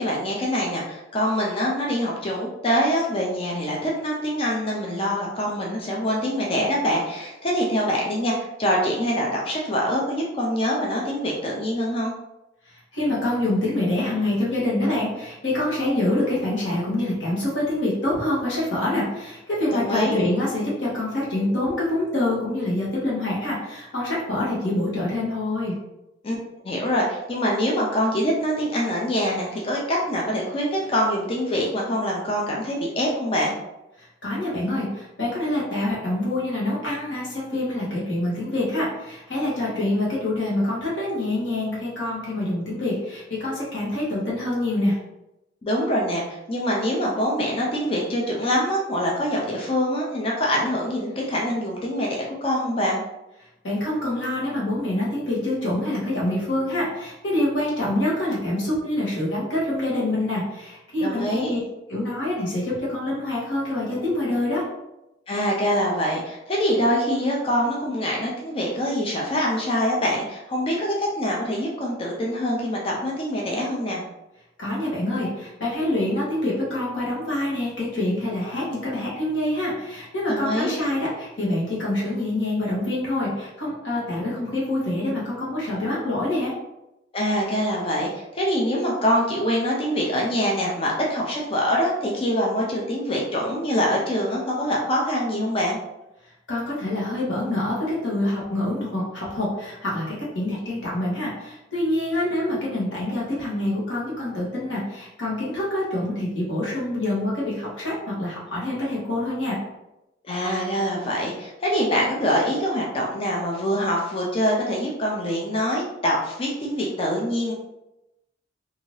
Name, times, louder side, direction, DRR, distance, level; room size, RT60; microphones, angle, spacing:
voice 1, 0.0-12.1 19.7-20.1 26.2-26.4 26.6-33.6 45.6-53.0 61.0-61.5 65.3-74.0 80.3-80.8 87.1-95.8 110.2-117.5, equal, 30° left, -2 dB, 0.5 m, -24 dB
voice 2, 12.9-25.8 34.0-45.0 53.6-61.6 61.9-64.6 74.6-86.5 96.5-109.6, left 1 dB, 85° left, -6 dB, 1.2 m, -26 dB
2.6 x 2.6 x 3.1 m, 0.92 s
head